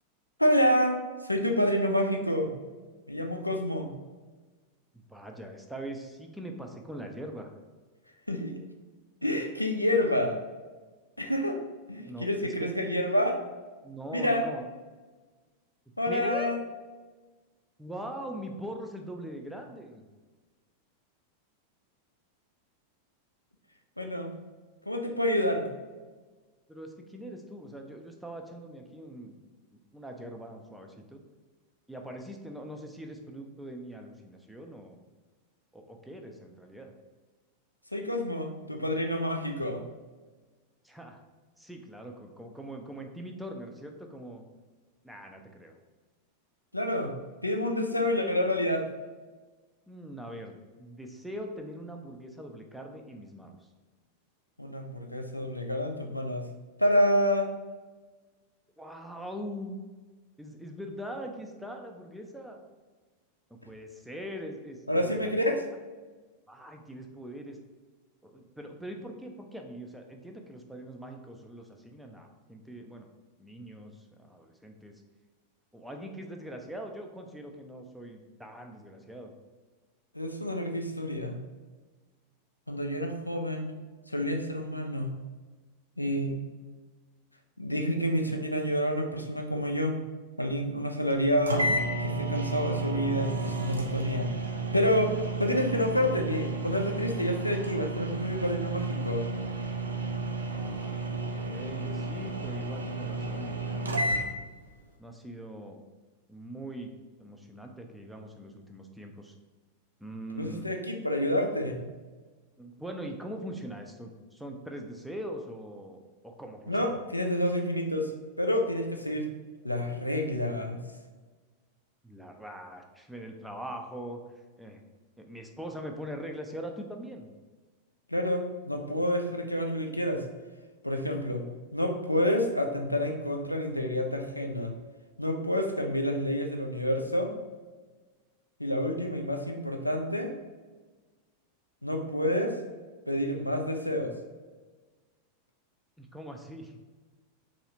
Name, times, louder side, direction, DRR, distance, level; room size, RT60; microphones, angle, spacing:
voice 1, 0.4-2.5 3.1-3.9 8.3-8.5 9.2-10.4 11.2-11.6 11.9-13.4 14.1-14.4 16.0-16.6 24.0-24.3 24.9-25.6 37.9-39.8 46.7-47.1 47.4-48.8 54.6-56.5 56.8-57.5 64.9-65.6 80.1-81.4 82.7-83.7 84.1-85.2 86.0-86.4 87.6-90.0 90.4-91.7 92.0-94.3 94.7-95.1 95.4-99.2 110.4-111.8 116.7-118.1 118.4-119.3 119.6-120.8 128.1-130.2 130.8-131.4 131.7-134.7 135.2-137.3 138.6-140.3 141.8-142.5 143.1-144.1, left 1 dB, 85° left, 3 dB, 0.3 m, -28 dB
voice 2, 4.9-7.5 12.0-12.7 13.8-14.6 16.1-16.5 17.8-20.0 26.7-29.4 29.9-31.2 31.9-35.0 35.7-36.9 40.8-41.2 41.6-44.4 45.0-45.8 49.9-50.5 50.8-53.6 58.8-59.8 60.4-62.6 63.5-65.3 66.5-67.6 68.2-73.1 73.4-74.9 75.7-79.3 100.5-101.1 101.4-104.1 105.0-105.8 106.3-106.9 107.2-109.3 110.0-110.7 112.6-116.0 116.2-117.0 122.0-124.2 124.6-124.8 125.2-127.3 146.0-146.8, right 1 dB, 5° right, 3 dB, 0.4 m, -42 dB
sound 1, 91.1-91.2 91.5-104.3, right 2 dB, 75° right, 0.4 m, -32 dB
3.1 x 2.5 x 2.9 m, 1.3 s
figure-of-eight pair, 90°, 0 cm